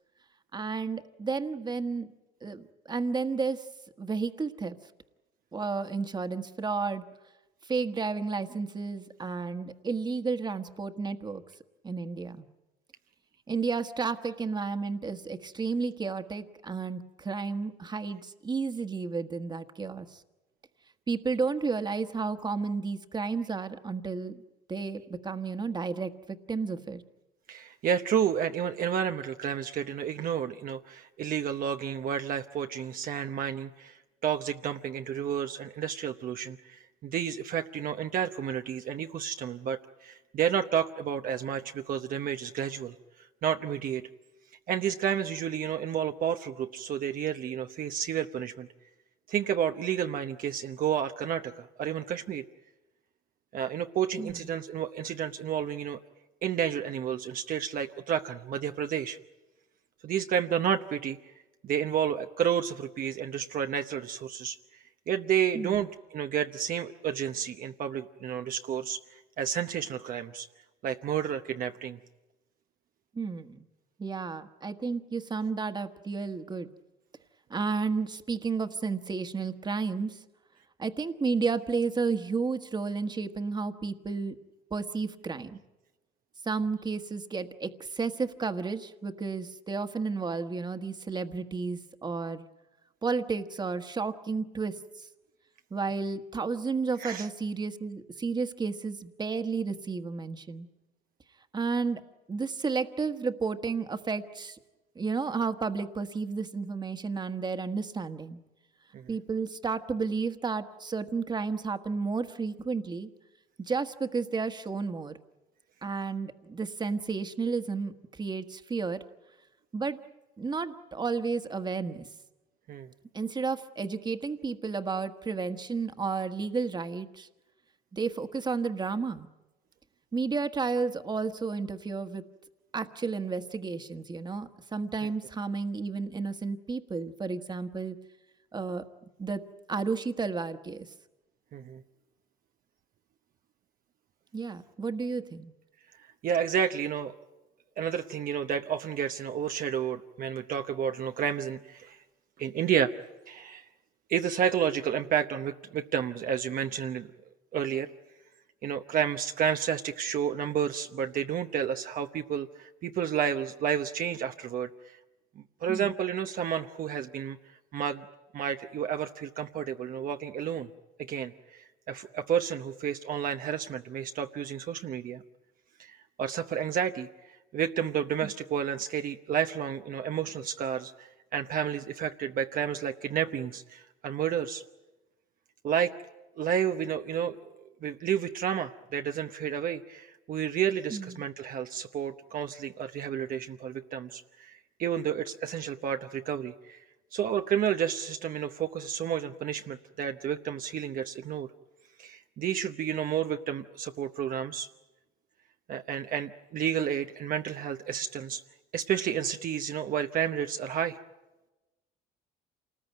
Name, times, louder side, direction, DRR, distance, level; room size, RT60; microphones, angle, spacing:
voice 1, 0.5-2.1 2.4-3.7 4.0-4.8 5.5-7.0 7.6-11.4 11.8-12.4 13.5-20.2 21.1-24.4 24.7-27.0 54.2-54.5 65.5-65.8 73.1-73.6 74.0-76.7 77.5-80.2 80.8-84.3 84.7-85.6 86.4-92.4 93.0-95.1 95.7-100.7 101.5-102.0 102.3-104.6 104.9-108.4 109.1-113.1 113.7-115.2 115.8-119.0 119.7-120.0 120.4-122.1 123.1-127.3 127.9-129.3 130.1-132.2 132.7-138.0 138.5-138.8 139.2-139.4 139.7-140.9 144.3-145.5 165.7-165.9 178.2-178.3 190.9-191.2, right 4 dB, 25° right, 8 dB, 1.4 m, -32 dB
voice 2, 27.5-43.0 43.4-44.1 44.7-48.7 49.3-52.5 53.5-56.0 56.4-59.2 60.0-61.2 61.6-64.6 65.1-70.5 70.8-72.0 97.0-97.3 108.9-109.1 122.7-122.9 135.0-135.1 141.5-141.8 146.2-147.1 147.8-152.0 152.4-152.9 153.3-153.6 154.1-157.1 157.5-157.9 158.6-165.0 165.6-167.4 167.7-168.1 168.3-170.7 171.1-175.2 175.8-184.6 185.6-185.9 186.4-187.4 187.8-196.8 197.1-201.5 202.0-204.7 205.7-208.4 208.7-211.0, right 9 dB, 55° right, 6 dB, 0.9 m, -31 dB
27.5 x 19.5 x 9.3 m, 1.1 s
cardioid pair, 110°, 17 cm